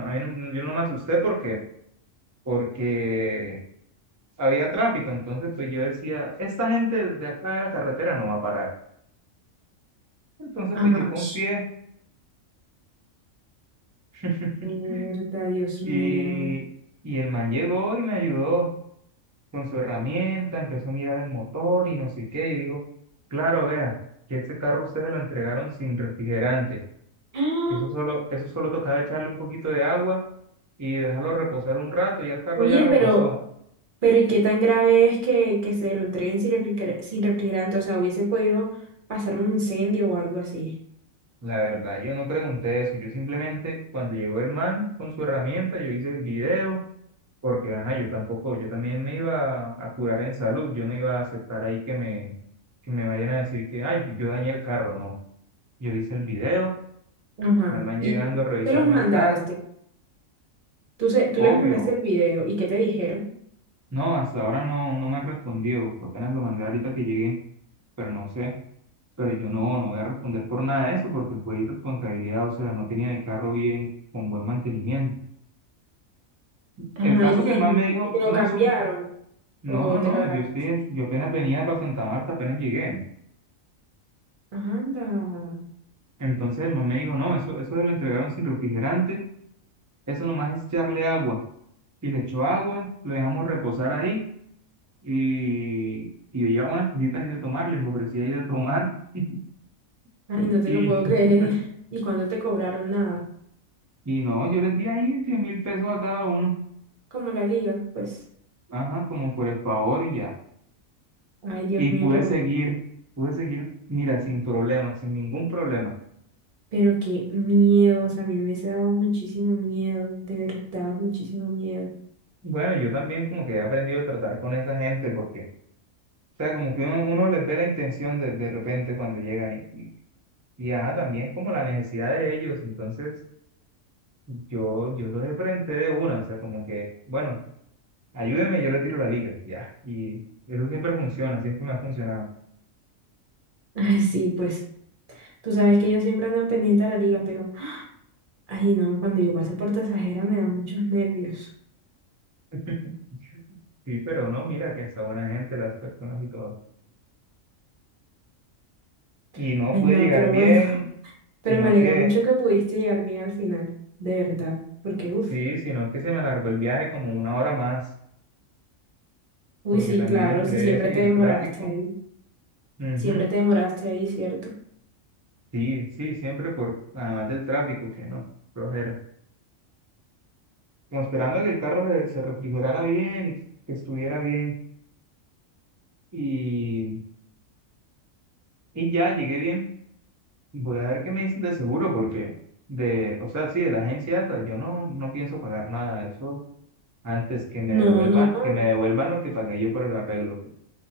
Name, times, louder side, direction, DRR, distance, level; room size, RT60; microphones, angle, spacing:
voice 1, 0.0-1.6 2.5-3.6 4.4-8.7 10.4-11.6 14.1-14.5 14.8-15.1 15.8-16.6 17.0-18.7 19.5-22.8 23.3-23.9 24.3-26.8 27.7-30.2 30.8-33.3 41.4-46.8 47.4-52.3 52.9-55.1 55.8-56.7 57.7-59.5 61.4-61.9 63.9-67.3 68.0-68.5 69.2-75.1 76.8-78.7 79.6-83.0 86.2-89.2 90.1-91.4 92.0-94.2 95.0-96.1 96.3-98.9 99.1-99.4 100.7-100.9 101.2-101.5 104.0-106.5 108.7-110.3 111.8-112.8 113.2-115.9 122.4-125.5 126.4-129.9 130.6-133.1 134.3-137.4 138.1-140.2 140.5-142.3 152.7-152.9 153.9-156.5 159.4-160.8 161.5-162.1 165.3-167.8 169.7-171.3 171.6-171.7 172.8-173.2 175.5-178.2 178.6-178.9 180.9-183.3 183.7-184.5 186.1-187.0 188.7-189.6 190.5-192.3 192.7-196.4 197.0-200.5, right 1 dB, 25° right, -2 dB, 0.3 m, -27 dB
voice 2, 10.7-11.4 14.6-16.6 27.3-27.8 32.6-33.3 34.0-38.7 39.1-40.7 57.4-58.3 58.6-59.3 61.0-63.2 77.0-79.1 79.7-80.4 84.5-85.6 100.3-101.6 101.9-103.2 107.1-108.2 111.4-112.3 116.7-121.9 143.7-144.6 145.1-147.8 148.5-151.5 159.7-160.6 161.4-163.7 164.0-165.3 169.6-171.9 173.0-174.5 197.7-198.6, right 2 dB, 45° right, -2 dB, 0.9 m, -23 dB
2.7 x 2.5 x 2.7 m, 0.69 s
omnidirectional pair, 1.4 m